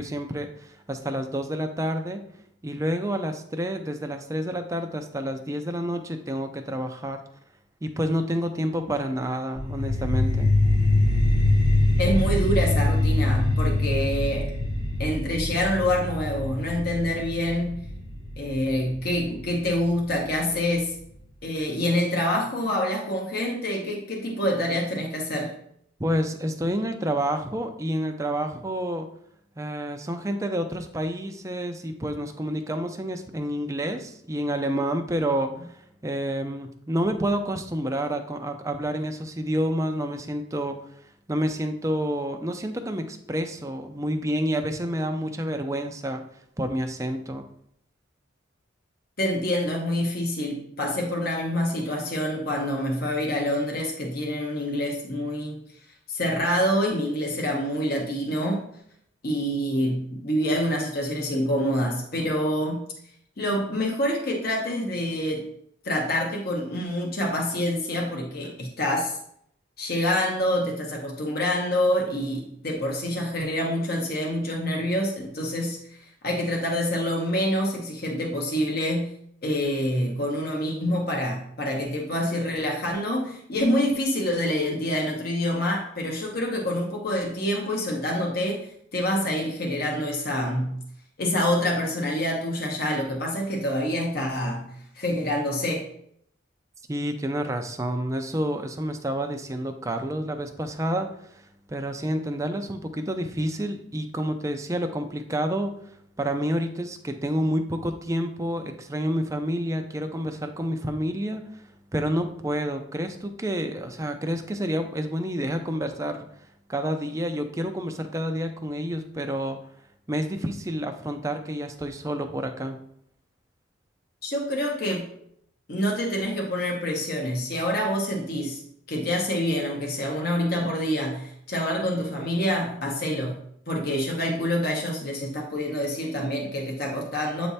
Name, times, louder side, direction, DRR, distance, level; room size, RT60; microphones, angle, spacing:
voice 1, 0.0-2.2 2.6-7.2 7.8-10.5 26.0-29.1 29.6-40.8 41.3-46.2 46.6-47.4 96.9-116.3 116.7-119.6 120.1-122.8, equal, 15° right, 6 dB, 0.5 m, -29 dB
sound 1, 9.6-20.6, left 2 dB, 20° left, 0.9 m, -24 dB
voice 2, 12.0-14.5 15.0-17.8 18.4-20.9 21.4-25.5 49.2-55.6 56.1-58.6 59.2-62.8 63.4-65.5 65.8-69.2 69.8-75.8 76.2-79.1 79.4-90.8 91.2-94.6 95.0-95.9 124.2-125.0 125.7-128.6 128.9-133.3 133.7-137.5, left 1 dB, 50° left, -1 dB, 1.1 m, -26 dB
8.2 x 3.3 x 4.1 m, 0.70 s
head